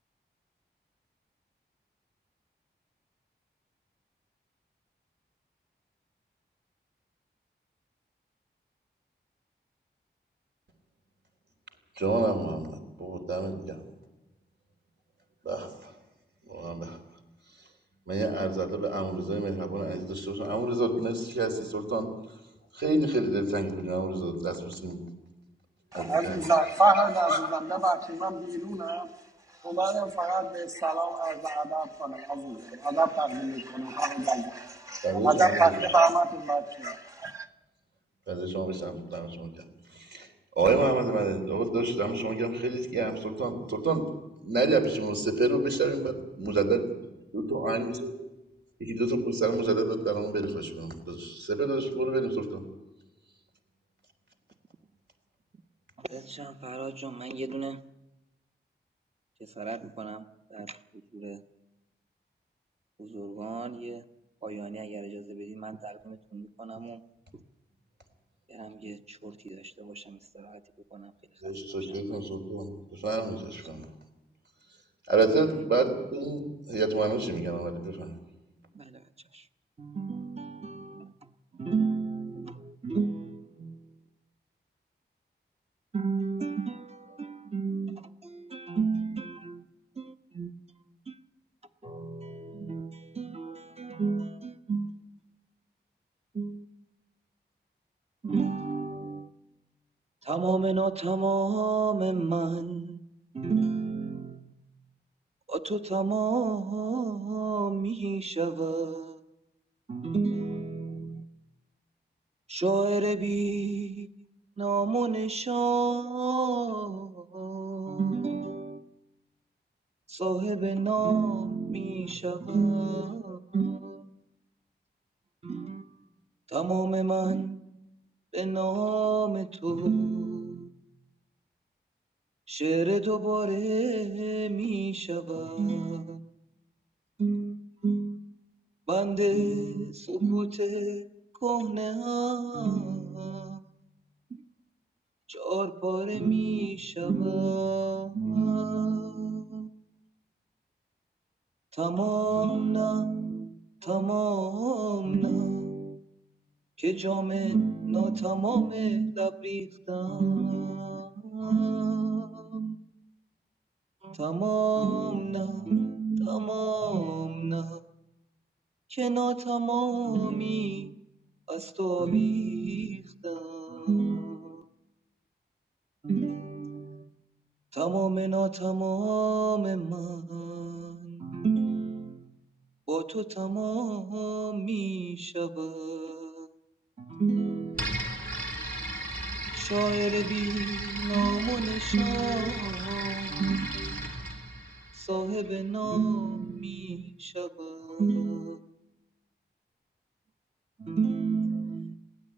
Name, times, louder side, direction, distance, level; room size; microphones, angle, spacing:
voice 1, 12.0-13.8 15.4-15.9 16.4-17.0 18.1-22.1 22.7-25.0 25.9-26.7 26.9-27.5 35.0-35.8 38.3-39.6 39.9-40.3 40.6-44.1 44.4-46.9 47.3-48.1 48.8-52.6 71.4-73.9 75.1-78.1, right 3 dB, 70° right, 3.6 m, -29 dB
voice 2, 25.9-29.1 29.6-37.5, right 3 dB, 20° right, 1.8 m, -27 dB
voice 3, 56.0-57.8 59.6-60.2 60.5-60.8 61.1-61.4 63.0-64.0 64.4-67.0 67.3-67.4 68.5-70.6 70.9-71.1 78.7-79.0 79.3-79.4 79.8-81.1 81.6-83.8 85.9-89.6 90.0-90.5 91.1-91.2 91.8-94.9 96.3-96.6 98.2-99.3 100.2-103.0 103.3-104.5 105.5-109.2 109.9-111.3 112.5-114.1 114.6-118.8 120.1-124.0 125.4-125.8 126.5-127.6 128.3-130.7 132.5-136.2 137.2-138.2 138.9-141.0 141.4-143.6 145.3-149.7 151.7-156.0 156.8-162.8 164.0-167.8 168.9-171.0 171.5-174.6 176.0-177.1 177.7-182.4 182.9-186.5 187.0-188.0 189.5-194.2 194.9-198.6 200.8-202.0, right 4 dB, 35° right, 1.1 m, -30 dB
sound 1, 187.7-195.6, right 1 dB, 50° right, 4.2 m, -35 dB
21.5 x 16.0 x 8.7 m
wide cardioid pair, 90°, 18 cm